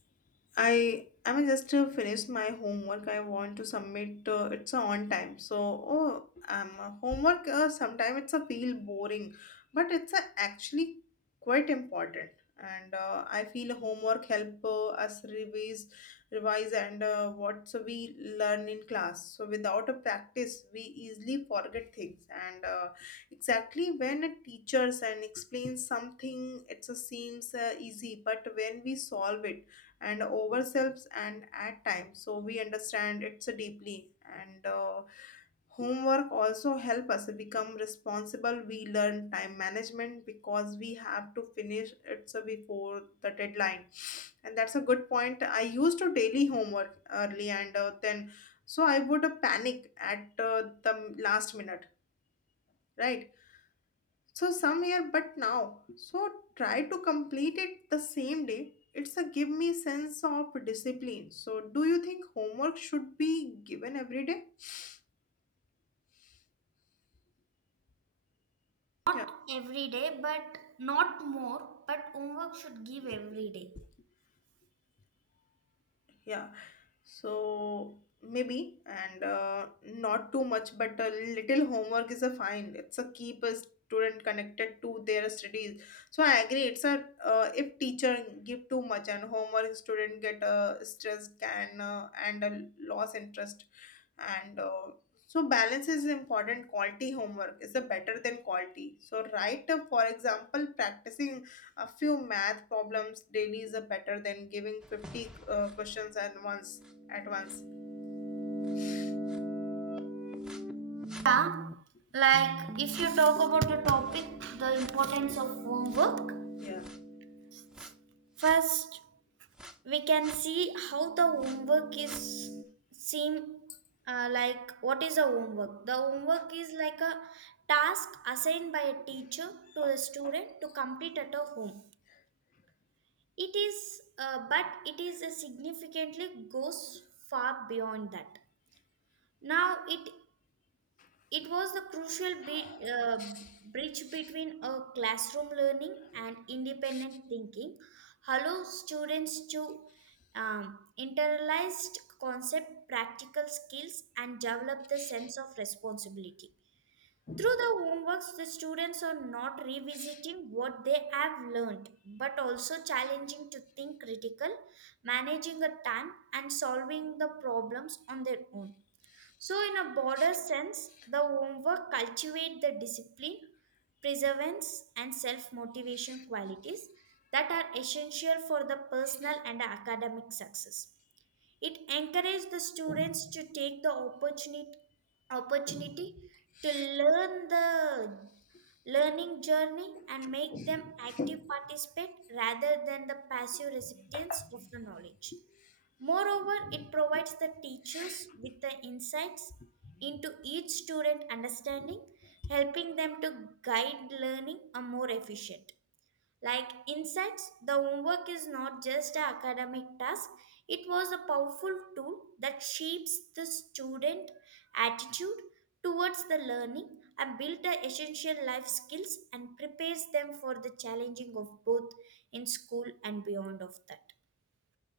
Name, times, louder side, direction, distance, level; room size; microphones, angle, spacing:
voice 1, 0.5-11.0 11.4-12.3 12.6-35.4 35.7-51.9 53.0-53.3 54.4-65.0 69.1-69.2 73.1-73.2 76.3-76.7 77.1-83.6 83.9-94.9 95.3-106.8 107.1-107.5 108.8-109.1 116.6-116.9 142.4-142.8 157.3-157.4 160.0-160.2 176.0-176.2 182.9-183.0 185.7-185.8 186.6-186.8 190.5-190.7 191.2-191.4 194.1-194.7 195.3-195.4 196.7-196.8 197.9-198.2, left 5 dB, 40° left, 0.5 m, -33 dB
voice 2, 69.1-73.8 111.2-111.8 112.1-116.5 117.5-117.9 118.4-119.1 119.8-122.5 123.0-123.7 124.1-131.9 133.4-137.0 137.3-138.4 139.4-140.2 141.3-149.9 150.3-156.5 157.4-168.7 169.2-173.5 174.0-177.0 177.3-180.8 181.6-184.8 185.3-186.3 186.6-188.3 188.9-195.3 196.0-199.5 200.0-202.2 202.5-205.6 206.4-215.5 215.8-224.0, right 6 dB, 65° right, 0.4 m, -33 dB
sound 1, 104.8-111.7 112.3-117.9 118.4-118.5 119.6-119.7 120.2-120.4 120.9-122.6, equal, 5° right, 0.7 m, -41 dB
11.0 x 4.4 x 3.8 m
head